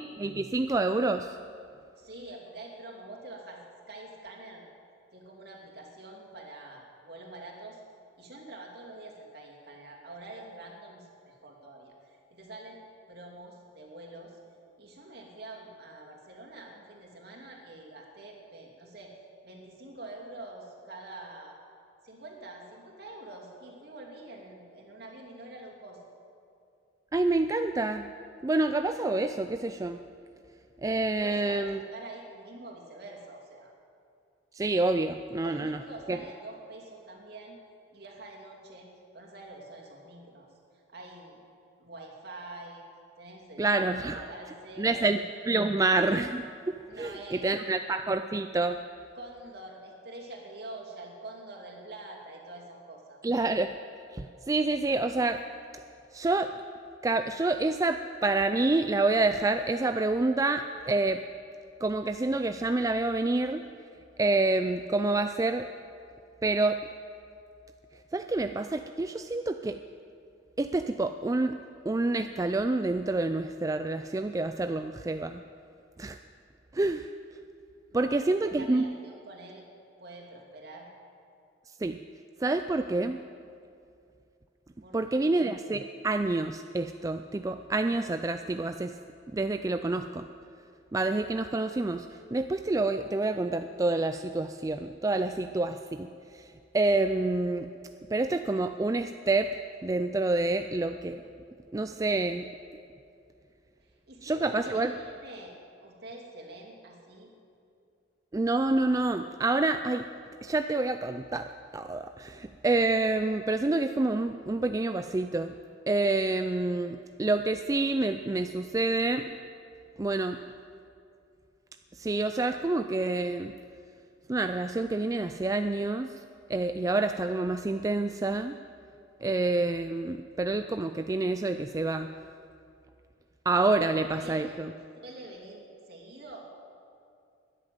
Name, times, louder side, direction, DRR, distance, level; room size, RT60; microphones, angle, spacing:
voice 1, 0.0-1.4 27.1-28.1 28.4-30.0 30.8-31.8 34.5-35.8 36.1-36.2 43.6-44.2 44.8-45.2 45.5-48.8 53.2-53.7 54.1-55.4 56.1-56.6 57.0-61.2 61.8-63.6 64.2-65.7 66.4-66.8 68.1-69.8 70.6-71.6 71.9-75.4 76.0-76.2 76.7-77.1 77.9-78.8 81.8-82.0 82.4-83.2 84.9-89.0 89.3-90.3 90.9-97.7 98.1-99.5 99.8-101.2 101.7-102.5 104.2-104.9 108.3-110.1 110.4-115.5 115.9-119.2 120.0-120.4 121.9-123.5 124.3-126.2 126.5-128.6 129.2-132.1 133.5-134.7, right 2 dB, 20° right, 8 dB, 0.3 m, -28 dB
voice 2, 2.0-3.6 3.9-4.6 5.1-7.8 8.2-12.8 13.1-14.4 14.8-19.1 19.4-21.6 22.0-26.0 31.2-33.7 35.4-37.6 37.9-38.9 39.1-40.5 40.7-41.4 41.8-42.8 43.2-43.9 44.1-44.9 46.9-47.7 49.1-53.2 77.9-79.6 80.0-80.9 84.8-85.2 103.8-105.5 105.8-107.3 134.1-134.6 135.0-136.4, right 2 dB, 60° right, -1 dB, 2.8 m, -46 dB
13.0 x 11.0 x 9.3 m, 2.5 s
head